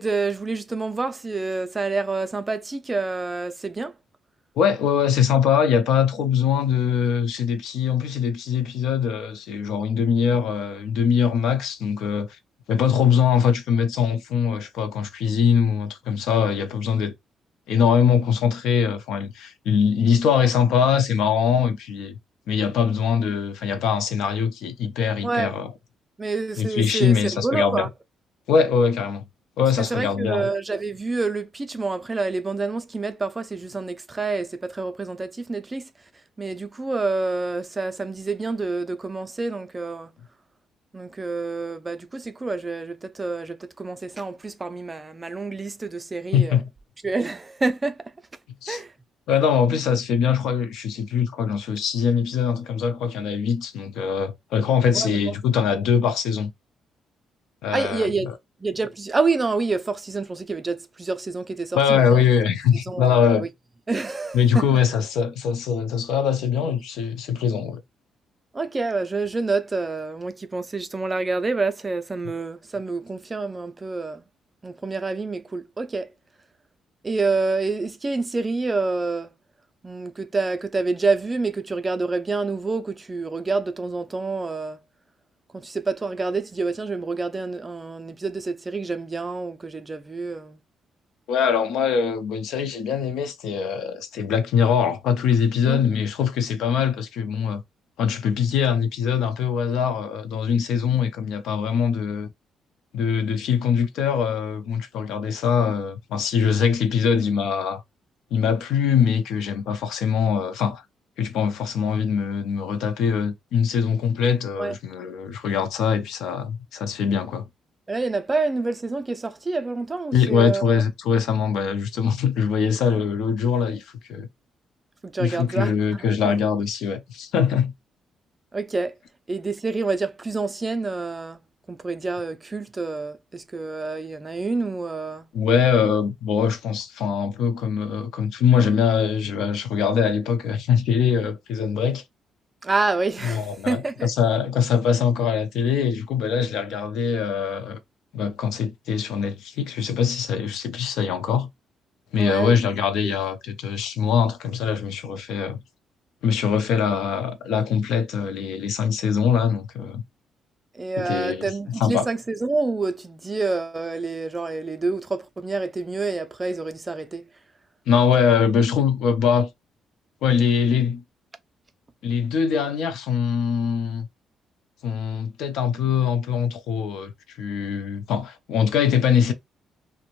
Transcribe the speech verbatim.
Je voulais justement voir si euh, ça a l'air euh, sympathique, euh, c'est bien. Ouais, ouais, ouais, c'est sympa. Il n'y a pas trop besoin de. C'est des petits. En plus, c'est des petits épisodes. euh, C'est genre une demi-heure, euh, une demi-heure max. Donc, il n'y a pas trop besoin. Enfin, tu peux mettre ça en fond, euh, je sais pas, quand je cuisine ou un truc comme ça. Il n'y a pas besoin d'être énormément concentré. euh, Enfin, l- l'histoire est sympa, c'est marrant. Et puis, mais il n'y a pas besoin de. Enfin, il n'y a pas un scénario qui est hyper, hyper Ouais, euh, mais c'est réfléchi, c'est- mais c'est ça se rigolo, regarde bien. quoi. Ouais, ouais, ouais, carrément. Ouais, Parce que ça se c'est vrai regarde que bien. euh, j'avais vu euh, le pitch, bon après là, les bandes annonces qu'ils mettent parfois c'est juste un extrait et c'est pas très représentatif Netflix, mais du coup euh, ça, ça me disait bien de, de commencer, donc, euh, donc euh, bah du coup c'est cool, ouais, je vais, je vais peut-être euh, je vais peut-être commencer ça en plus parmi ma, ma longue liste de séries euh, actuelles. Ouais, non, en plus, ça se fait bien, je crois, je sais plus, je crois que j'en suis au sixième épisode, un truc comme ça, je crois qu'il y en a huit. Donc, euh, je crois, en fait, Ouais, c'est, du coup, t'en as deux par saison. ah, il y a, il y a- Euh, il y a déjà plusieurs. Ah oui, non, oui, Four Seasons, je pensais qu'il y avait déjà plusieurs saisons qui étaient ouais, sorties, mais ouais, non, non, oui, oui. c'est saison, Non, non, euh, ouais. oui. Mais du coup, ouais, ça, ça, ça, se ça se regarde assez bien et puis c'est, c'est plaisant, ouais. Ok, bah, je, je note. Euh, moi qui pensais justement la regarder, voilà, c'est- ça me, ça me confirme un peu euh, mon premier avis, mais cool. Ok. Et euh, est-ce qu'il y a une série euh, hum, que t'as, que t'avais déjà vue, mais que tu regarderais bien à nouveau, que tu regardes de temps en temps, euh, quand tu sais pas toi regarder, tu te dis, ah bah tiens, je vais me regarder un, un épisode de cette série que j'aime bien ou que j'ai déjà vu. euh. Ouais, alors moi, euh, bon, une série que j'ai bien aimée, c'était euh, c'était Black Mirror. Alors, pas tous les épisodes, mais je trouve que c'est pas mal parce que, bon, euh, enfin, tu peux piquer un épisode un peu au hasard euh, dans une saison et comme il n'y a pas vraiment de de, de fil conducteur, euh, bon, tu peux regarder ça. euh, Enfin, si je sais que l'épisode il m'a il m'a plu, mais que j'aime pas forcément, euh, enfin, que j'ai pas forcément envie de me, de me retaper euh, une saison complète, euh, Ouais. je me, je regarde ça et puis ça ça se fait bien quoi. Là, il n'y en a pas une nouvelle saison qui est sortie il y a pas longtemps ou Et c'est ouais, euh, tout, ré- tout récemment, bah, justement, je voyais ça le- l'autre jour là. Il faut que faut que tu il faut regardes ça? que que je la regarde aussi, ouais. Ok. Et des séries, on va dire, plus anciennes, euh, qu'on pourrait dire euh, cultes, euh, est-ce que, euh, il y en a une ou... euh, Ouais, euh, bon, je pense, enfin, un peu comme, euh, comme tout le monde, j'aime bien, euh, je, je regardais à l'époque euh, la télé euh, Prison Break. Ah oui. Non, bah, quand ça, quand ça passait encore à la télé, et du coup, bah, là, je l'ai regardé euh, bah, quand c'était sur Netflix. Je sais pas si ça, je sais plus si ça y est encore. Mais euh, ouais, Ouais. je l'ai regardé il y a peut-être euh, six mois, un truc comme ça. Là, je me suis refait, euh, je me suis refait la, la complète, euh, les, les cinq saisons, là. Donc, euh, Et euh, c'était t'aimes toutes les sympa. cinq saisons ou euh, tu te dis, euh, les, genre, les, les deux ou trois premières étaient mieux et après, ils auraient dû s'arrêter? Non, ouais, euh, bah, je trouve, ouais, bah, ouais, les, les, les deux dernières sont, sont peut-être un peu, un peu en trop. euh, Tu, enfin, ou en tout cas, n'étaient pas nécessaires.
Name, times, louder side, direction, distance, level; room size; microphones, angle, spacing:
voice 1, 0.0-3.9 25.2-25.6 26.2-27.9 29.8-35.9 36.4-40.1 40.9-46.6 47.0-48.1 48.7-48.9 54.9-55.3 55.8-55.9 57.7-62.2 62.9-63.5 63.9-64.8 68.5-74.2 74.6-76.1 77.0-79.3 79.8-84.8 85.5-90.6 95.6-95.8 114.6-114.8 117.9-120.8 125.0-126.4 128.5-129.0 129.3-131.4 131.7-135.3 142.6-144.1 152.2-152.6 153.0-153.1 160.7-167.3, right 3 dB, 20° right, 0.3 m, -27 dB
voice 2, 4.6-12.3 12.7-17.1 17.7-22.2 22.5-25.7 26.6-27.9 28.5-29.3 29.6-30.4 46.3-46.6 48.6-48.8 49.3-56.5 57.6-58.3 61.7-63.5 64.3-67.8 91.3-97.6 98.0-102.3 102.9-107.8 108.3-110.8 111.2-117.5 120.1-124.3 125.2-127.7 135.3-142.0 143.2-147.8 148.1-151.5 152.1-155.6 156.2-160.0 161.0-161.5 161.8-162.1 167.9-169.5 170.2-171.0 172.0-174.1 174.8-177.1 177.4-179.3, left 7 dB, 85° left, 0.5 m, -22 dB
2.5 x 2.1 x 2.9 m
cardioid pair, 140°, 0 cm